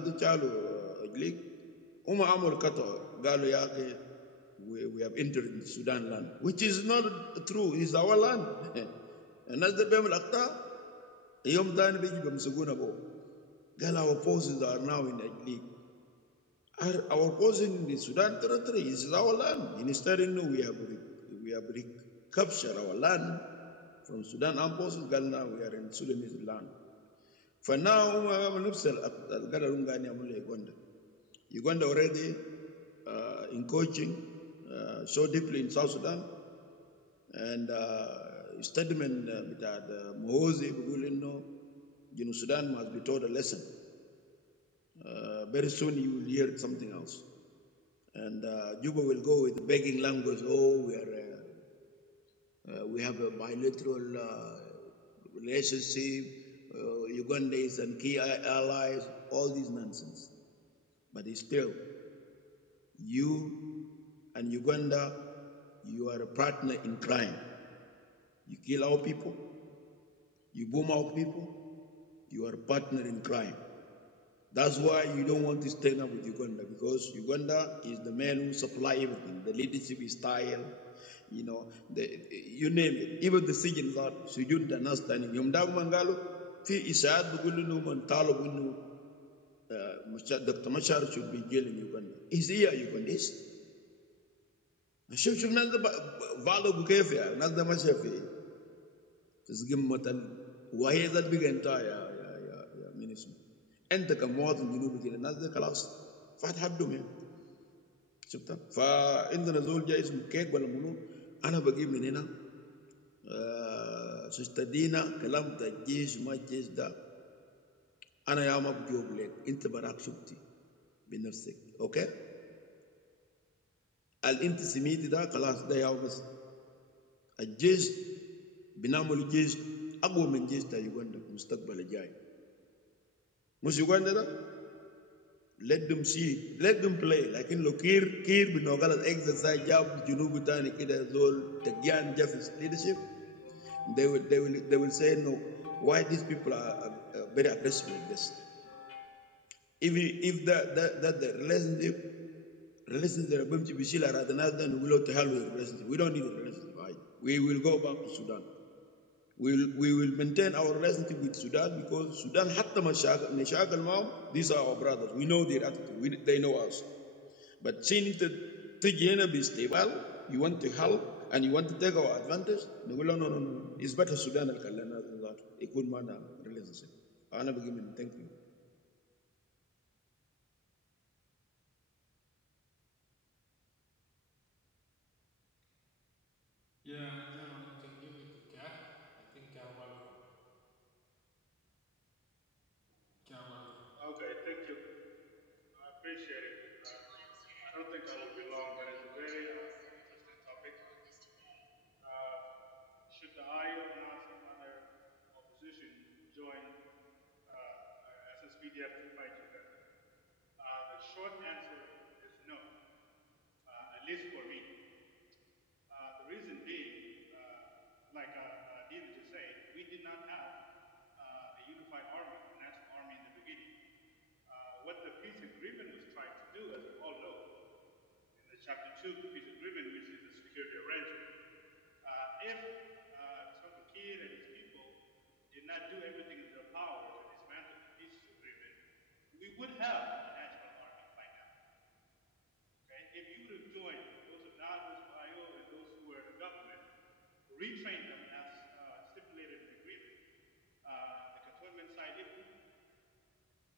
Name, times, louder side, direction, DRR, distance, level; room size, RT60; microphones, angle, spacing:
voice 1, 0.0-1.4 2.0-4.0 4.6-8.9 9.5-10.6 11.4-13.0 13.8-15.6 16.8-21.0 21.3-21.8 22.3-23.4 24.1-26.7 27.6-30.7 31.5-32.4 33.1-34.2 34.6-36.2 37.3-41.4 42.1-43.6 45.0-47.2 48.1-51.5 52.6-54.9 55.3-56.3 56.7-60.2 61.1-61.7 63.0-63.5 64.3-65.1 65.8-67.4 68.5-69.3 70.5-71.5 72.3-73.5 74.5-80.7 81.0-81.6 81.9-86.2 86.7-88.8 89.7-93.3 95.1-98.3 99.5-100.3 100.7-103.3 103.9-105.9 106.4-107.1 108.3-111.0 111.4-112.3 113.2-116.9 118.3-120.4 121.1-122.1 124.2-126.2 127.4-127.9 128.8-129.6 130.0-132.1 133.6-134.3 135.6-143.0 143.9-145.4 145.8-148.3 149.8-151.9 152.9-158.4 159.4-166.8 167.6-168.3 168.8-170.0 170.3-171.0 171.3-176.8 177.3-178.3, left 3 dB, 40° left, 10 dB, 0.5 m, -31 dB
sound 1, 139.0-149.1, left 7 dB, 85° left, 1.2 m, -47 dB
voice 2, 186.8-190.2 193.3-193.9, equal, 5° left, -9 dB, 2.1 m, -51 dB
voice 3, 194.0-194.8 195.7-201.6 202.0-202.4 203.1-204.8 205.3-206.0 206.3-206.7 207.5-209.8 210.6-211.9 212.2-212.7 213.7-214.6 215.9-217.7 218.1-220.5 221.2-223.7 224.5-227.5 228.3-231.3 232.0-232.6 233.1-234.9 235.5-237.2 237.5-238.7 239.3-241.5 242.9-246.8 247.5-250.2 250.8-252.4, right 1 dB, 45° right, 1 dB, 1.6 m, -48 dB
14.0 x 9.4 x 7.2 m, 2.5 s
head